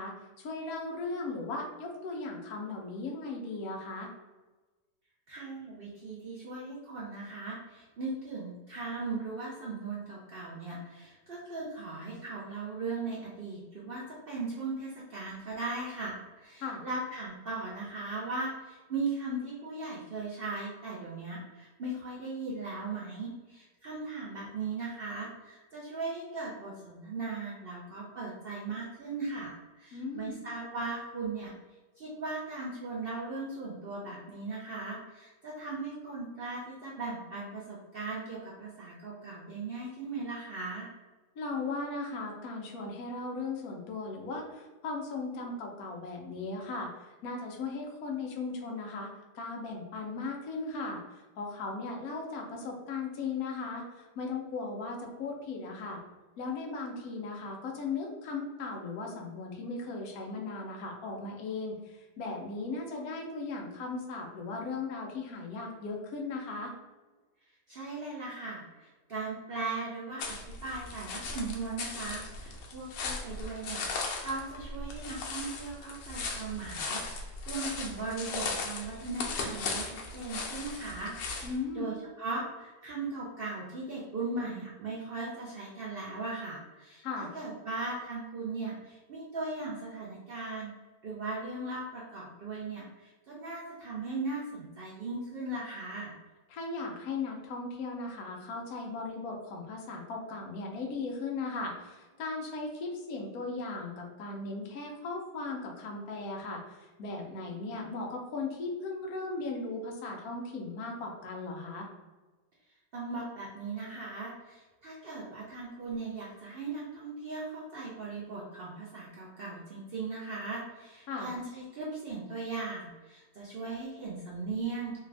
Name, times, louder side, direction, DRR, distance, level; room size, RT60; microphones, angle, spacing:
voice 1, 0.0-4.1 16.6-16.8 29.9-30.4 41.4-49.1 49.3-56.0 56.4-66.7 81.4-81.9 87.0-87.3 96.5-111.9 121.1-121.3, left 3 dB, 65° left, 0 dB, 1.1 m, -37 dB
voice 2, 5.3-31.5 32.0-40.9 67.7-70.3 70.6-90.7 91.0-96.1 112.9-124.9, right 3 dB, 85° right, -5 dB, 0.5 m, -38 dB
sound 1, 70.2-81.5, left 4 dB, 85° left, 1.3 m, -37 dB
3.4 x 2.4 x 3.3 m, 1.2 s
omnidirectional pair, 1.9 m